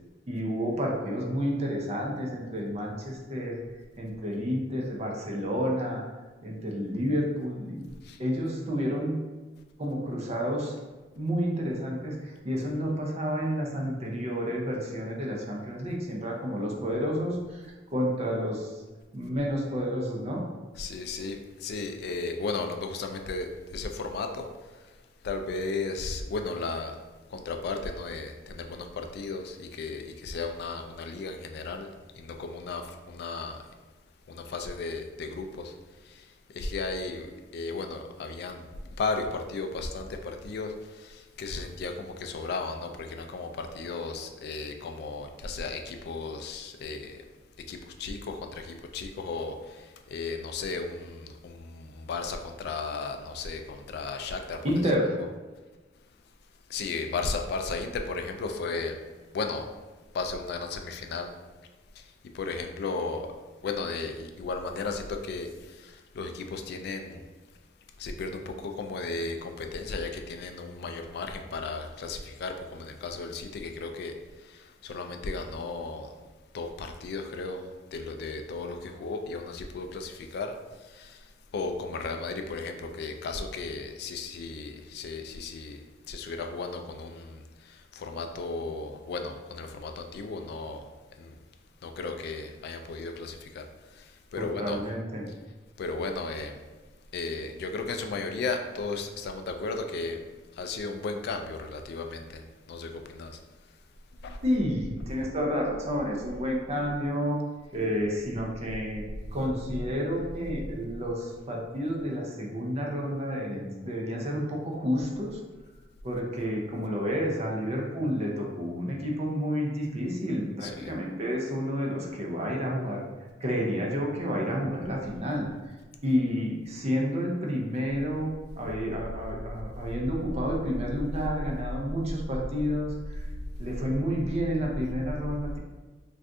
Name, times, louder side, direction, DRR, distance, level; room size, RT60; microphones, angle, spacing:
voice 1, 0.3-3.6 4.0-6.0 6.4-7.9 8.2-9.2 9.8-10.8 11.2-18.8 19.1-20.5 54.6-55.2 94.4-95.3 104.4-107.4 107.7-109.0 109.3-115.4 116.0-123.1 123.4-125.8 126.0-133.3 133.6-135.6, equal, 35° right, -1 dB, 0.5 m, -30 dB
voice 2, 20.8-24.5 25.2-26.9 27.3-31.9 32.1-33.6 34.3-35.7 36.1-36.2 36.6-37.3 37.5-38.7 39.0-47.2 47.7-55.3 56.7-59.0 59.3-59.7 60.1-61.3 62.3-63.3 63.6-67.2 68.0-74.1 74.4-76.1 76.5-80.5 80.9-81.2 81.5-85.8 86.1-87.4 87.7-90.9 91.2-91.3 91.8-93.7 94.0-94.1 94.3-94.8 95.8-96.6 97.1-100.2 100.6-102.4 102.7-103.4 104.2-104.4 110.5-110.6 120.6-120.9 131.3-131.7 133.7-134.2, left 3 dB, 60° left, 5 dB, 0.3 m, -35 dB
2.6 x 2.4 x 3.4 m, 1.2 s
head